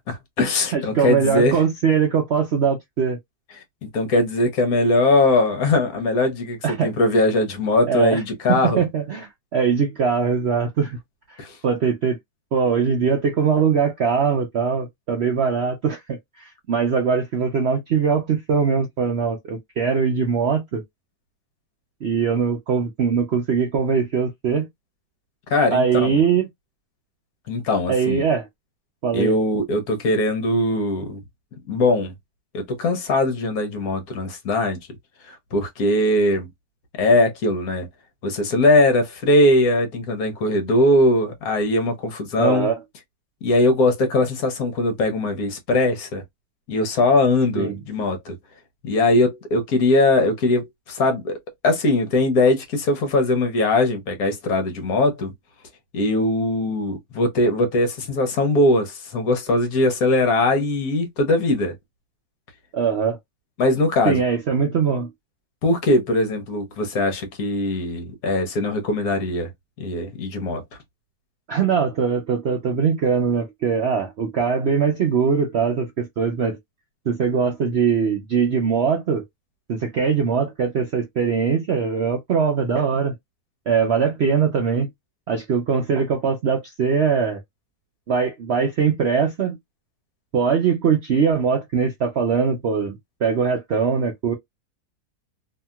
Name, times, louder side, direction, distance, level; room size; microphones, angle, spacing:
voice 1, 0.0-1.6 3.8-8.8 11.4-11.6 25.5-26.2 27.5-28.2 29.1-31.2 31.7-32.1 32.5-34.8 35.3-36.5 37.0-37.9 38.2-42.7 43.4-46.2 46.7-48.3 48.8-51.4 51.6-55.3 55.9-61.7 63.6-64.2 65.6-69.5 69.8-70.6, left 2 dB, 65° left, 1.2 m, -20 dB
voice 2, 0.7-3.2 6.6-6.9 7.9-8.2 8.5-11.0 11.3-12.2 12.5-20.8 22.0-24.7 25.7-26.4 27.9-28.5 29.0-29.3 42.4-42.8 47.6-47.8 62.7-63.2 64.0-65.1 71.5-76.6 77.1-79.2 79.7-83.1 83.7-84.9 85.3-87.4 88.1-89.6 90.3-94.3, right 6 dB, 65° right, 0.6 m, -21 dB
2.8 x 2.7 x 2.3 m
omnidirectional pair, 1.8 m